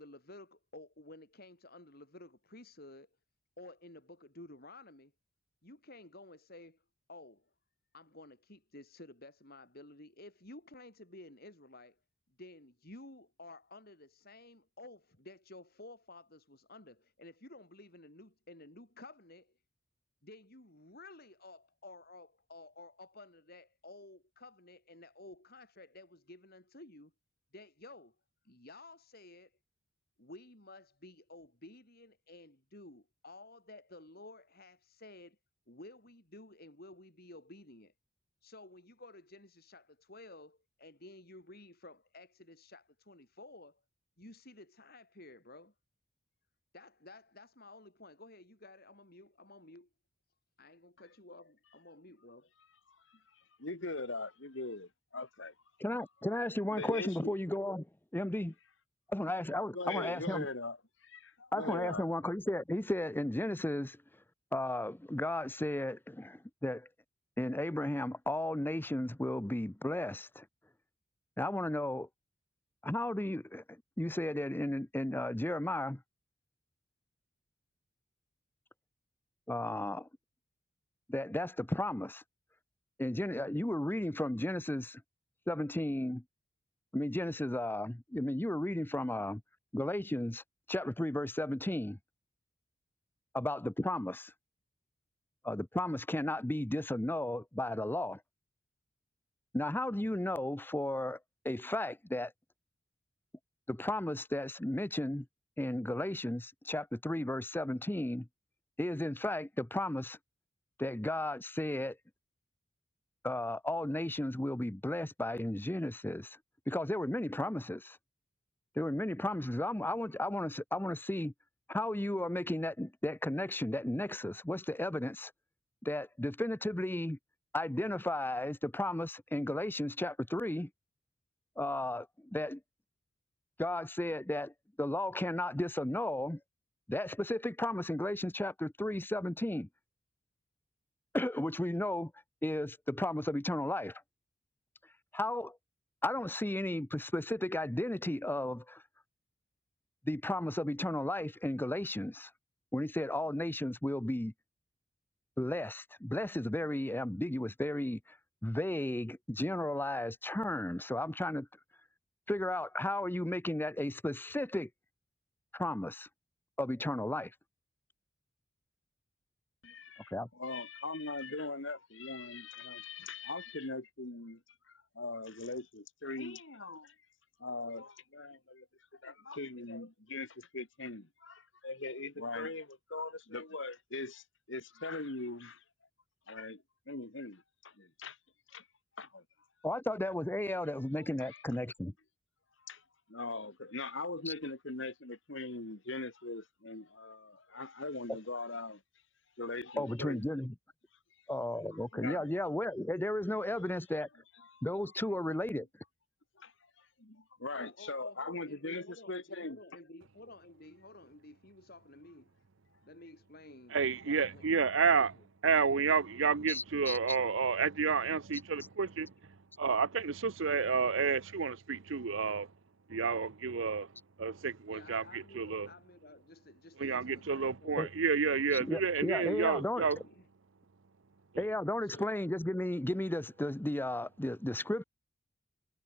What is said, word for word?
the Levitical, or when it came to under the Levitical priesthood, or in the book of Deuteronomy, you can't go and say, oh, I'm going to keep this to the best of my ability. If you claim to be an Israelite, then you are under the same oath that your forefathers was under. And if you don't believe in the new in the new covenant, then you really up or up or, or up under that old covenant and that old contract that was given unto you. That yo, y'all said we must be obedient and do all that the Lord hath said. Will we do and will we be obedient? So when you go to Genesis chapter twelve and then you read from Exodus chapter twenty-four, you see the time period, bro. That that that's my only point. Go ahead, you got it. I'm on mute. I'm on mute. I ain't gonna cut you off. I'm on mute, bro. You good, Art. You good. Okay. Can I can I ask you one the question issue, before you go on, M D? I want to ask. I, was, I want to ask him. Ahead, I just want to ask him one question. He said he said in Genesis, uh, God said that in Abraham all nations will be blessed. And I want to know, how do you you said that in in uh, Jeremiah? Uh, that that's the promise. In Gen- you were reading from Genesis seventeen. I mean Genesis. Uh, I mean you were reading from uh, Galatians chapter three, verse seventeen, about the promise. Uh, the promise cannot be disannulled by the law. Now, how do you know for a fact that the promise that's mentioned in Galatians chapter three, verse seventeen, is in fact the promise that God said uh, all nations will be blessed by in Genesis? Because there were many promises. There were many promises. I'm, I want, I want to, I want to see how you are making that that connection, that nexus. What's the evidence that definitively identifies the promise in Galatians chapter three uh, that God said that the law cannot disannul that specific promise in Galatians chapter three, seventeen, which we know is the promise of eternal life? How I don't see any specific identity of the promise of eternal life in Galatians when he said all nations will be blessed. Blessed is a very ambiguous, very vague, generalized term. So I'm trying to figure out, how are you making that a specific promise of eternal life? Okay. Well, I'm not doing that for one. Uh, I'm connecting uh, Galatians three uh, to Genesis fifteen. Right. The, it's it's telling you. All right. Let me. Let me. Oh, I thought that was A L that was making that connection. No, okay. no, I was making a connection between Genesis and uh, I, I wanted to go out Galatians Oh, between three. Genesis. Oh, okay. Yeah, yeah. Well, there is no evidence that those two are related. Right. So I went to Genesis fifteen. Hold on, M D. Hold on, M D. Hold on, M D. If he was talking to me, let me explain Hey, yeah, what he was yeah, saying. Al, Al, when y'all y'all get to uh, uh, uh after y'all answer each other's question, uh, I think the sister uh asked she want to speak too. Uh, y'all give a a second once Yeah, y'all I, I get to a mute up. little I mute up just to, just to when y'all answer get to a little LeGrand. point. Yeah, yeah, yeah. Do Yeah, that, and yeah. then A L, y'all don't y'all. A L, don't explain. Just give me give me the the the uh the, the script.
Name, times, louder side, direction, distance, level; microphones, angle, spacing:
voice 1, 0.0-3.1 3.6-5.1 5.6-6.8 7.1-7.5 7.9-12.0 12.4-19.6 20.2-27.1 27.5-28.2 28.4-29.6 30.2-35.4 35.7-37.9 38.4-43.8 44.2-45.7 46.7-49.9 50.6-52.5 207.5-212.3 212.8-215.3 224.7-227.8 230.0-230.3 231.8-232.1, left 2 dB, 50° left, 5.6 m, -53 dB
voice 2, 52.9-55.5 56.7-57.3 59.7-62.3 169.6-177.0 177.4-178.7 179.0-180.3 180.5-185.6 186.3-188.2 188.5-188.7 188.9-189.2 190.5-190.6 191.0-191.4 192.6-198.8 199.4-200.2 201.1-201.3 201.7-202.3 203.5-203.8 204.3-205.4 206.3-209.6, left 3 dB, 70° left, 2.3 m, -41 dB
voice 3, 55.8-57.9 58.1-58.5 59.1-60.5 61.5-64.0 64.5-66.9 67.4-70.4 71.4-72.1 72.8-76.0 79.5-80.1 81.1-82.2 83.0-85.0 85.5-86.2 86.9-89.4 89.7-90.4 90.7-92.0 93.3-94.3 95.4-98.2 99.5-101.2 101.4-102.3 103.7-105.3 105.6-108.3 108.8-110.2 110.8-112.0 113.2-116.4 116.7-118.0 118.8-121.3 121.7-125.3 125.8-127.2 127.5-130.7 131.6-132.6 133.6-134.5 134.8-136.4 136.9-139.7 141.1-142.1 142.4-144.0 145.1-145.6 146.0-148.8 150.0-152.3 152.7-154.3 155.4-158.2 158.4-161.5 162.3-164.7 165.5-166.1 166.6-167.3 170.1-170.3 189.6-191.9 194.3-194.4 199.8-200.5 201.3-204.1 204.6-205.7 216.5-217.2 227.8-227.9 228.5-229.9 231.4-234.8, left 1 dB, 10° left, 0.7 m, -34 dB
voice 4, 213.7-215.1 215.4-219.1 219.6-222.5 222.9-223.9 224.2-225.7 226.8-230.0, right 5 dB, 75° right, 0.7 m, -30 dB
head